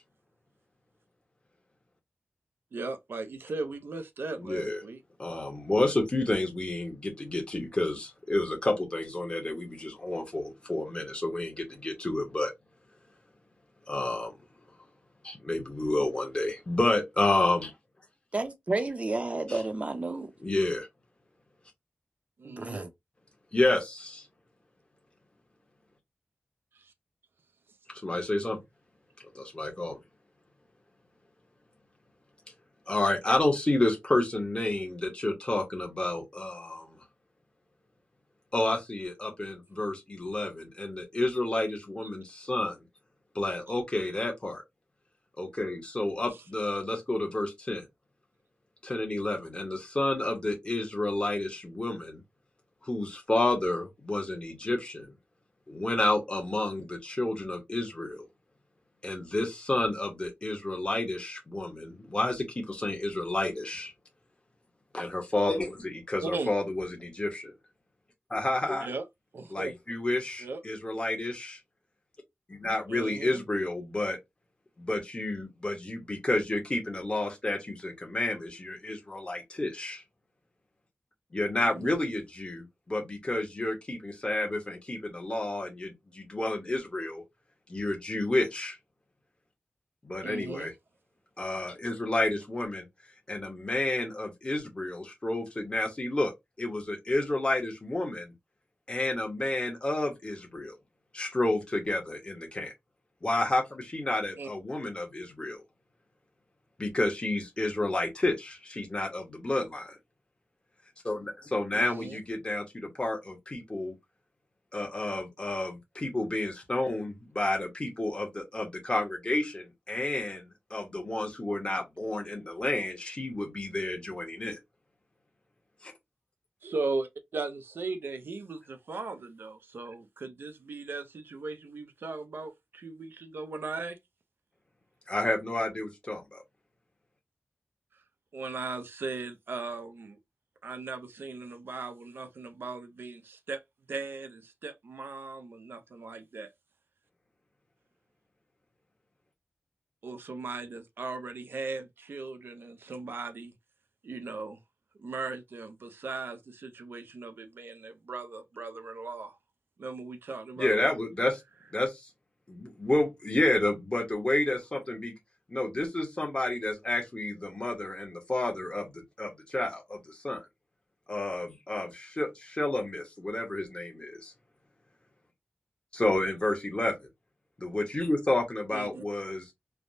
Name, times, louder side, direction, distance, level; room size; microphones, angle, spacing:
voice 1, 2.7-5.0 22.4-22.8 26.7-26.9 66.2-66.5 68.8-69.0 69.3-69.7 70.4-70.6 72.9-73.4 81.6-82.0 90.2-90.7 104.4-104.5 111.7-112.2 126.6-134.0 138.3-140.2 140.6-143.6 143.9-146.5 150.0-153.5 154.0-154.6 155.0-159.4 159.8-160.9 178.7-179.0, right 3 dB, 85° right, 0.5 m, -38 dB
voice 2, 4.4-4.8 5.2-12.5 13.9-14.3 15.2-17.7 19.5-19.6 20.4-20.9 23.5-24.3 27.9-28.6 29.3-30.0 32.9-37.0 38.5-42.8 43.3-44.6 45.4-47.9 48.8-52.2 52.8-55.1 55.7-58.3 59.0-63.9 64.9-67.5 68.3-68.9 69.5-71.6 72.5-74.2 74.8-80.0 81.3-87.2 87.7-88.8 90.0-90.7 91.4-92.9 93.3-96.3 96.6-98.3 98.9-100.8 101.1-102.7 103.2-105.6 106.8-110.0 111.0-113.9 114.7-124.6 125.8-125.9 135.1-136.4 160.6-161.4 161.7-162.1 162.5-165.1 165.5-170.4 171.1-174.3 175.9-176.9 177.6-179.5, left 2 dB, 30° left, 0.9 m, -30 dB
voice 3, 18.3-20.3 22.4-22.9, right 2 dB, 40° right, 0.6 m, -31 dB
3.4 x 2.1 x 2.5 m
wide cardioid pair, 95°, 4 cm